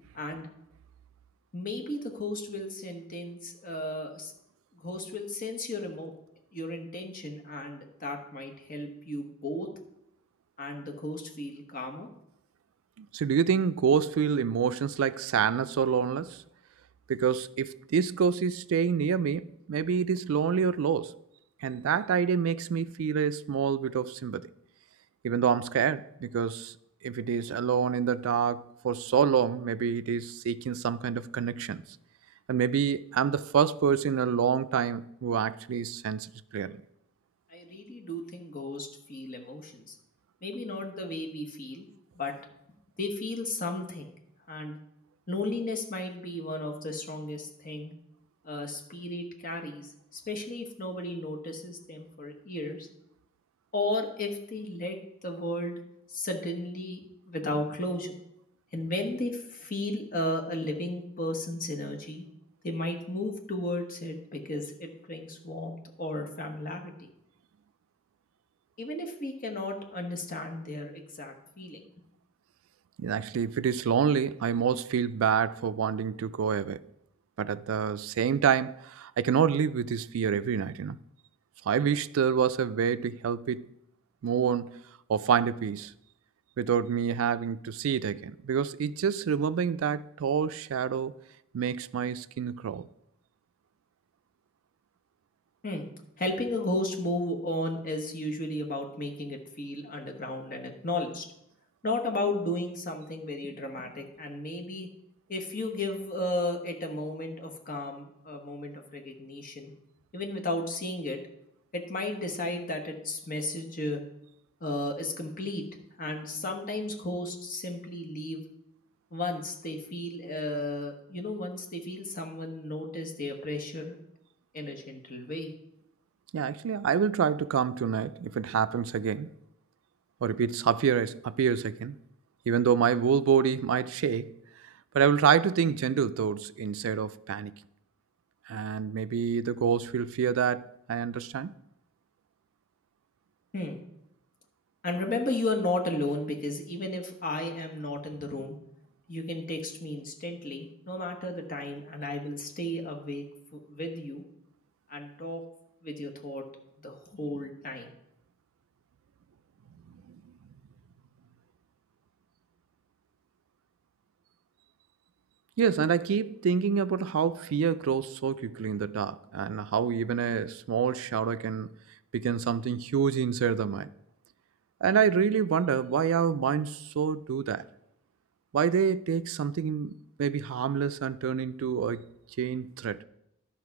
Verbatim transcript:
And maybe the ghost will sentence uh, s- ghost will sense your emo- your intention, and that might help you both and the ghost feel calmer. So, do you think ghosts feel emotions like sadness or loneliness? Because if this ghost is staying near me, maybe it is lonely or lost. And that idea makes me feel a small bit of sympathy, even though I'm scared. Because if it is alone in the dark for so long, maybe it is seeking some kind of connections. And maybe I'm the first person in a long time who actually sensed it clearly. I really do think ghosts feel emotions, maybe not the way we feel, but they feel something. And loneliness might be one of the strongest thing a spirit carries, especially if nobody notices them for years, or if they let the world suddenly without closure. And when they feel a, a living person's energy, they might move towards it because it brings warmth or familiarity, even if we cannot understand their exact feeling. Yeah, actually, if it is lonely, I most feel bad for wanting to go away. But at the same time, I cannot live with this fear every night, you know. So I wish there was a way to help it move on or find a peace without me having to see it again. Because it's just remembering that tall shadow makes my skin crawl. Hmm. Helping a ghost move on is usually about making it feel underground and acknowledged, not about doing something very dramatic. And maybe if you give uh, it a moment of calm, a moment of recognition, even without seeing it, it might decide that its message uh, uh, is complete. And sometimes ghosts simply leave once they feel, uh, you know, once they feel someone notice their pressure in a gentle way. Yeah, actually, I will try to come tonight if it happens again, or if it appears, appears again, even though my whole body might shake. But I will try to think gentle thoughts instead of panicking. And maybe the ghost will fear that I understand. Hmm. And remember, you are not alone, because even if I am not in the room, you can text me instantly, no matter the time, and I will stay awake f- with you and talk with your thought the whole time. Yes, and I keep thinking about how fear grows so quickly in the dark, and how even a small shadow can become something huge inside the mind. And I really wonder why our minds so do that. Why they take something maybe harmless and turn into a chain threat.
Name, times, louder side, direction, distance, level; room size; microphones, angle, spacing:
voice 1, 0.1-0.5 1.5-4.3 4.7-6.1 6.5-9.7 10.6-12.1 37.5-40.0 40.4-41.9 42.1-42.3 43.0-44.1 44.5-44.8 45.3-47.9 48.4-52.9 53.7-55.0 55.2-55.8 56.1-57.0 57.3-58.2 58.7-62.2 62.6-67.1 68.8-71.8 95.6-95.9 96.2-101.2 101.8-104.9 105.3-109.7 110.1-111.2 111.7-114.0 114.6-115.6 116.0-118.4 119.1-123.9 124.5-125.5 143.5-143.8 144.8-148.6 149.1-153.2 153.7-154.2 154.9-155.4 155.8-156.5 156.8-157.9, left 1 dB, 40° left, 1.2 m, -34 dB
voice 2, 13.0-16.4 17.1-21.1 21.6-24.5 25.2-26.7 27.0-31.8 32.5-36.8 73.0-76.8 77.4-81.0 81.7-83.7 84.2-84.7 85.1-85.9 86.6-91.1 91.5-92.9 126.3-129.3 130.2-132.0 132.5-134.3 134.9-137.6 138.5-141.5 160.1-160.2 165.6-171.7 172.1-173.9 174.8-177.6 178.5-182.0 182.4-183.0, right 7 dB, 75° right, 0.3 m, -27 dB
11.5 x 5.7 x 4.7 m
head